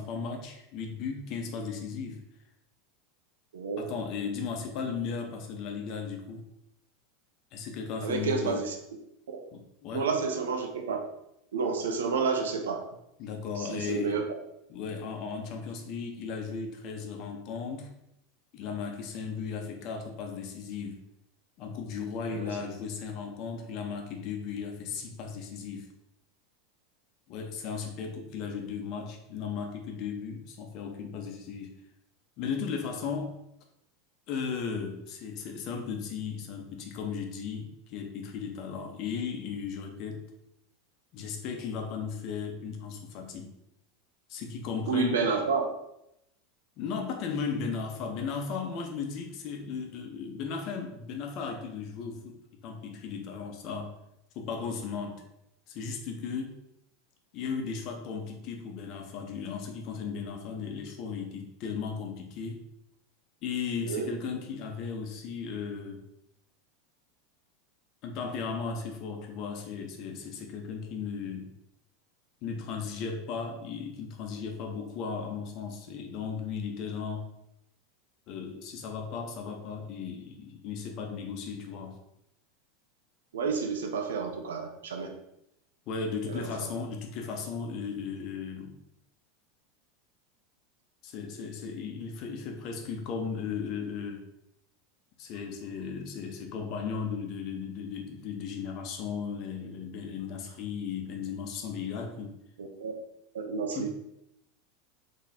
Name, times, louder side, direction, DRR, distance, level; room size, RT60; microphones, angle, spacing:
voice 1, 0.0-2.2 3.8-6.5 7.5-8.6 9.5-10.1 13.2-14.2 14.7-17.9 18.5-21.0 21.6-25.9 27.3-31.8 32.4-33.4 34.3-40.2 41.1-43.5 44.3-45.4 46.8-52.4 52.6-53.9 54.3-55.2 55.7-56.6 57.3-62.6 63.4-66.0 68.0-71.5 72.4-77.3 78.3-82.0 85.9-88.8 91.0-94.2 95.2-102.4 103.7-103.9, left 5 dB, 50° left, 3 dB, 0.9 m, -36 dB
voice 2, 3.5-3.9 8.0-8.7 9.3-9.4 9.9-11.0 11.5-12.9 13.6-14.3 22.3-22.5 44.9-45.7 63.8-64.1 83.3-85.1 86.3-86.5 102.6-103.0 103.3-103.9, right 5 dB, 80° right, 5 dB, 0.7 m, -30 dB
4.0 x 3.0 x 4.2 m, 0.82 s
hypercardioid pair, 95°, 0 cm